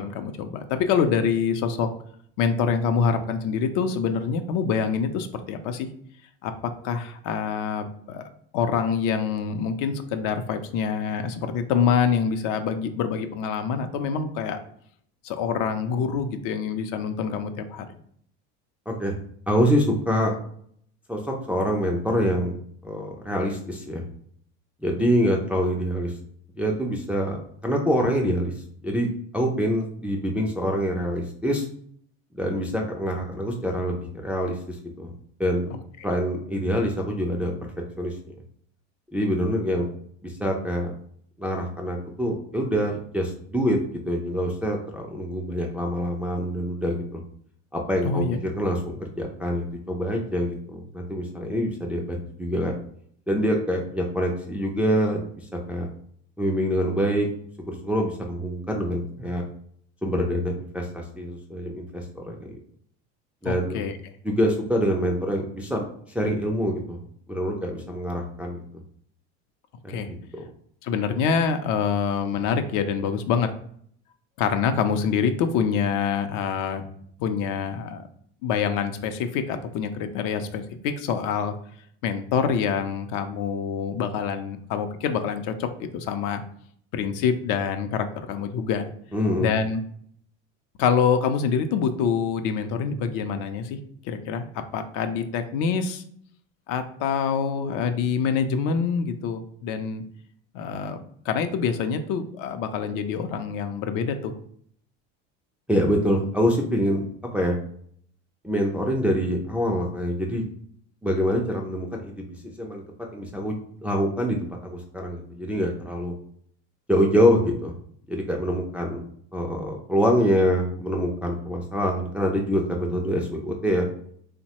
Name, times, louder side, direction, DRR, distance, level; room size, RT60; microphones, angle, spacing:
voice 1, 0.0-1.9 2.4-5.9 6.4-6.5 6.8-8.2 8.5-14.6 15.2-17.9 48.0-48.4 63.4-64.0 69.9-70.1 70.8-73.5 74.4-76.8 77.2-78.1 78.4-81.5 82.0-86.4 86.9-88.9 89.4-89.8 90.8-93.8 94.0-94.5 94.7-96.0 96.7-100.0 100.5-101.0 101.3-104.3, left 6 dB, 60° left, 8 dB, 0.5 m, -26 dB
voice 2, 18.9-19.2 19.5-20.4 21.1-21.2 21.5-22.6 22.8-24.0 24.8-26.1 26.6-28.5 28.8-31.7 32.3-35.1 35.4-35.7 36.0-37.5 38.0-38.2 39.1-39.9 40.2-40.9 41.4-47.2 47.7-52.7 53.3-55.2 55.7-55.9 56.4-57.3 57.7-59.4 60.0-62.6 63.4-63.8 64.2-65.9 66.1-67.0 67.3-68.6 69.8-70.2 89.1-89.5 105.7-107.1 107.3-107.6 108.4-110.5 111.0-112.3 112.6-112.8 113.1-113.5 113.8-116.1 116.9-117.7 118.1-119.0 119.3-123.9, equal, 5° right, 0 dB, 0.3 m, -25 dB
3.0 x 2.1 x 2.8 m, 0.63 s
supercardioid pair, 100°, 36 cm